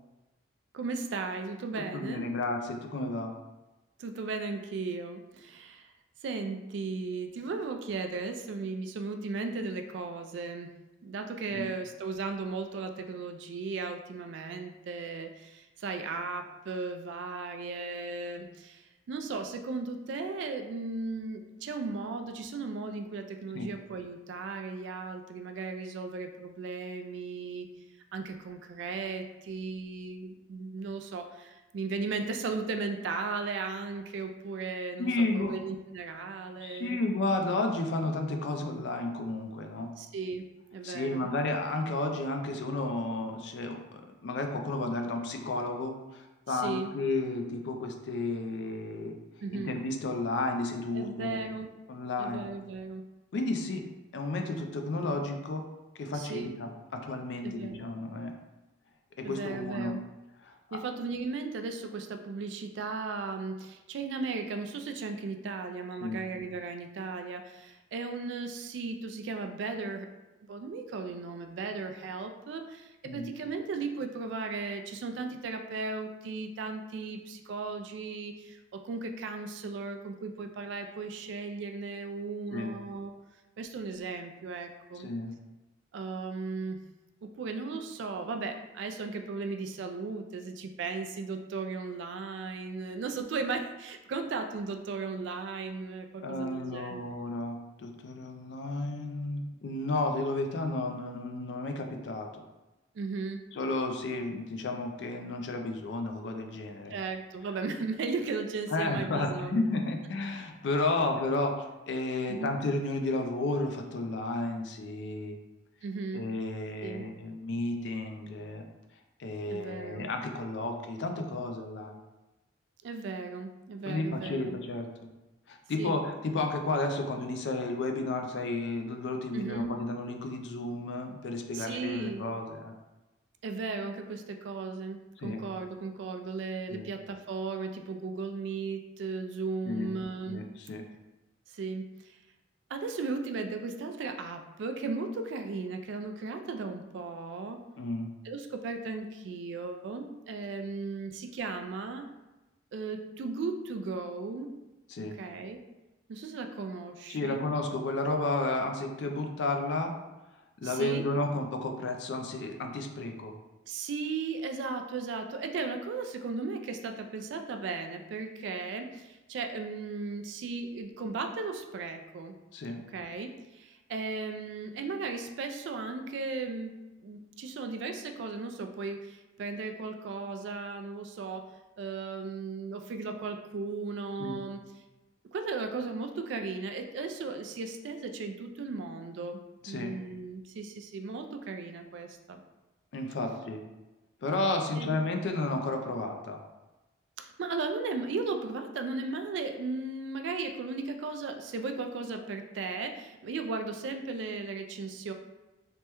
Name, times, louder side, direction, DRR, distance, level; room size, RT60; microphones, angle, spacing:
voice 1, 0.7-2.3 4.0-5.9 6.2-10.7 11.0-27.7 28.1-37.0 40.0-40.4 40.7-41.3 46.5-46.9 49.4-49.8 50.9-51.7 52.2-53.1 56.1-56.6 57.4-57.8 59.2-60.0 60.7-70.1 70.5-83.1 83.6-85.1 85.9-86.8 87.2-97.2 102.9-103.4 106.9-109.8 110.7-110.9 112.3-112.5 115.8-116.2 116.8-117.1 119.5-120.1 122.8-124.6 125.8-126.0 129.3-129.7 131.5-132.2 133.4-140.4 141.5-142.2 142.7-147.6 148.2-152.1 152.7-154.5 155.2-155.6 156.1-157.4 160.6-161.1 163.7-172.4 172.9-176.7 177.0-181.5 181.8-184.6 185.3-189.4 189.7-192.4 194.7-195.0 197.2-205.1, right 4 dB, 70° right, 6 dB, 0.3 m, -36 dB
voice 2, 1.8-3.3 11.5-11.7 23.5-23.7 35.0-35.6 36.6-39.9 40.8-49.2 49.5-51.4 51.9-52.5 53.3-53.8 54.1-55.7 56.0-58.3 59.2-60.0 60.4-60.5 66.0-66.2 73.0-73.3 82.5-82.7 85.0-85.4 96.2-102.5 103.5-106.9 108.7-115.4 116.1-118.6 119.2-122.0 123.9-125.1 125.5-132.7 135.2-135.4 136.7-136.8 139.7-139.9 140.3-140.8 147.8-148.1 154.9-155.2 157.1-160.0 160.6-163.3 172.5-172.8 184.2-184.4 189.6-190.0 192.9-193.6 194.2-196.4, left 2 dB, 65° left, 4 dB, 0.4 m, -32 dB
3.3 x 2.1 x 2.9 m, 1.1 s
head